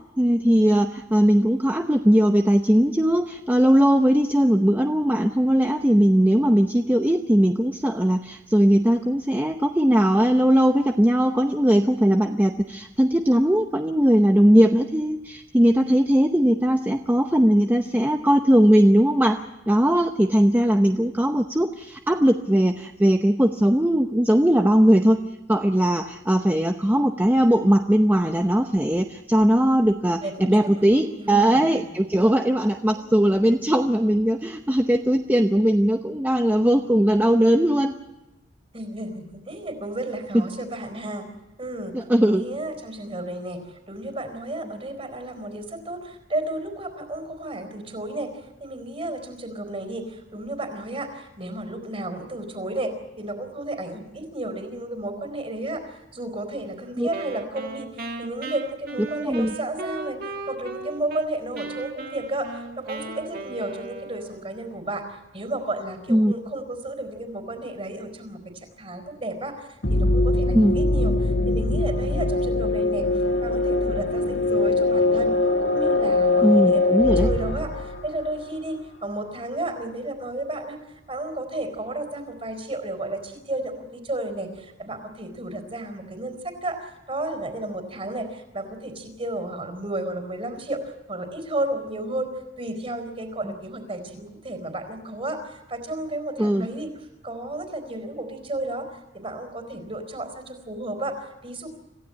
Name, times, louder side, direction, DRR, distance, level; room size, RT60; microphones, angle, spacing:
voice 1, 0.2-19.4 19.7-25.2 25.5-37.9 40.3-40.4 41.9-42.5 57.0-57.1 59.2-59.5 66.1-66.3 70.5-70.7 76.4-77.3 96.4-96.7, equal, 10° right, 5 dB, 0.8 m, -19 dB
voice 2, 30.8-31.9 32.9-33.0 38.7-41.3 41.6-48.3 48.6-73.1 73.4-75.4 75.6-80.8 81.1-92.3 92.6-96.9 97.2-101.7, right 1 dB, 30° right, 7 dB, 4.2 m, -33 dB
Wind instrument woodwind instrument, 57.1-61.3 61.5-64.5, right 2 dB, 50° right, 1.9 m, -37 dB
sound 1, 69.8-78.5, left 2 dB, 80° left, 2.8 m, -22 dB
27.0 x 15.5 x 8.8 m, 1.0 s
head